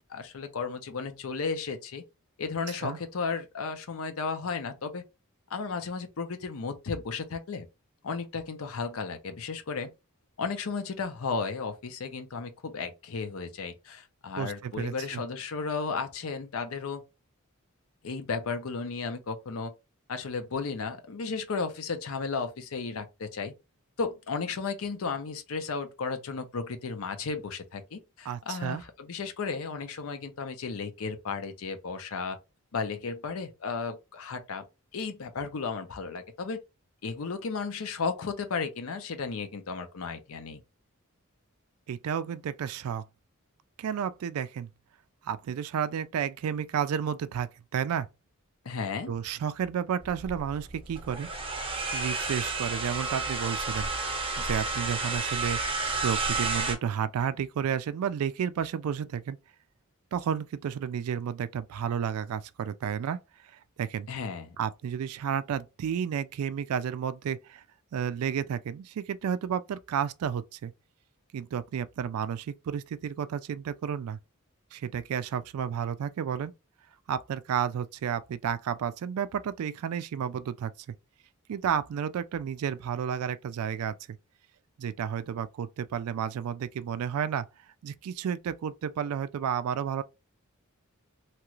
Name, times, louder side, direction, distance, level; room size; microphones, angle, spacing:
voice 1, 0.1-2.0 2.4-5.0 5.5-7.7 8.0-9.9 10.4-17.0 18.0-19.7 20.1-23.5 24.0-32.4 32.7-34.6 34.9-36.6 37.0-40.6 48.6-49.1 64.1-64.6, left 4 dB, 70° left, 0.6 m, -34 dB
voice 2, 14.4-15.2 28.3-28.8 41.9-43.0 43.8-44.7 45.2-48.1 49.1-51.3 51.9-53.9 54.4-59.4 60.1-63.2 63.8-64.1 64.6-67.6 67.9-70.7 71.3-74.2 74.7-76.5 77.1-80.7 81.5-83.9 84.8-87.5 87.8-90.0, right 8 dB, 80° right, 0.3 m, -31 dB
sound 1, 50.0-56.8, right 3 dB, 25° right, 0.7 m, -31 dB
2.9 x 2.4 x 3.0 m
head